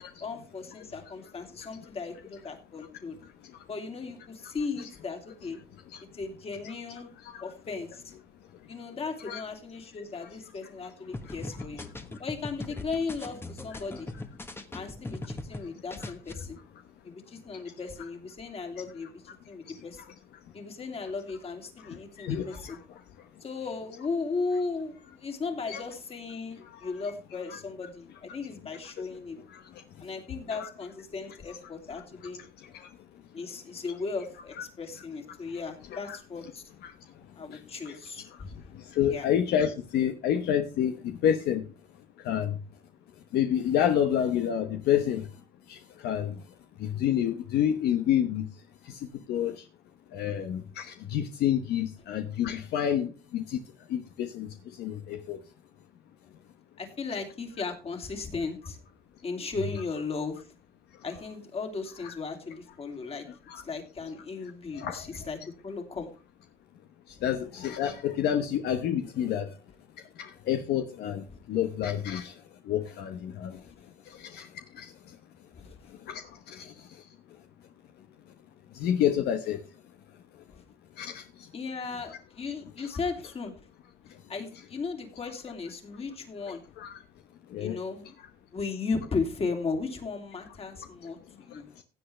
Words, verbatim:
unforeseen circumstances, something that you couldn't have controlled. But you know, you could see it that okay, it's a genuine offense. You know, that alone actually shows that this person actually cares for you. Or you can be declaring love to somebody and still be cheating with that same person. You'll be cheating on the person. You'll be saying I love you, you'll be cheating with the person. You'll be saying I love you, you can still be hitting the person. So who who it's not by just saying you love per- somebody. I think it's by showing it. And I think that consistent effort actually is is a way of expressing it. So yeah, that's what I would choose. So are Yeah. you trying to say are you trying to say the person can maybe in that love language now the person can be doing a doing away with physical touch, um gifting gifts, and you'll be fine with it if the person is putting in effort. I feel like if you are consistent in showing your love, I think all those things will actually follow. Like it's like an inbuilt. It's like a follow come. So that's so that, okay, that means you agree with me that effort and love language work hand in hand. Did you get what I said? Yeah, you you said two. I you know the question is which one, you Yeah. know, will you prefer more? Which one matters more to you?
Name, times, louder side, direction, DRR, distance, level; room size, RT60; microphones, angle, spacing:
voice 1, 0.2-3.2 3.7-5.6 6.1-7.1 7.4-8.2 8.7-11.8 12.2-14.1 14.7-16.6 17.0-20.0 20.5-22.8 23.4-29.4 30.0-32.4 33.3-36.6 37.3-38.5 39.1-39.3 56.8-58.8 59.2-60.5 61.0-63.3 63.6-66.1 75.6-75.8 81.5-83.5 84.3-86.6 87.6-88.1 88.5-91.6, left 4 dB, 35° left, 4 dB, 2.8 m, -36 dB
sound 1, 11.1-15.6 15.9-16.3, left 2 dB, 15° left, 1.3 m, -39 dB
voice 2, 22.2-22.8 25.7-25.8 27.5-27.6 30.6-30.7 36.1-36.2 39.0-41.6 42.2-42.5 43.3-45.2 45.7-45.8 46.0-46.3 46.8-48.5 49.3-49.5 50.1-53.6 53.9-54.5 54.8-55.4 62.0-62.1 63.5-63.6 64.7-65.0 67.2-69.5 70.5-72.3 72.7-73.6 74.2-74.5 74.8-74.9 76.5-76.7 78.8-79.6 81.0-81.2 82.1-82.2 86.8-86.9 87.5-87.8, left 10 dB, 75° left, 6 dB, 1.1 m, -28 dB
16.0 x 8.1 x 3.3 m, 0.33 s
cardioid pair, 110°, 17 cm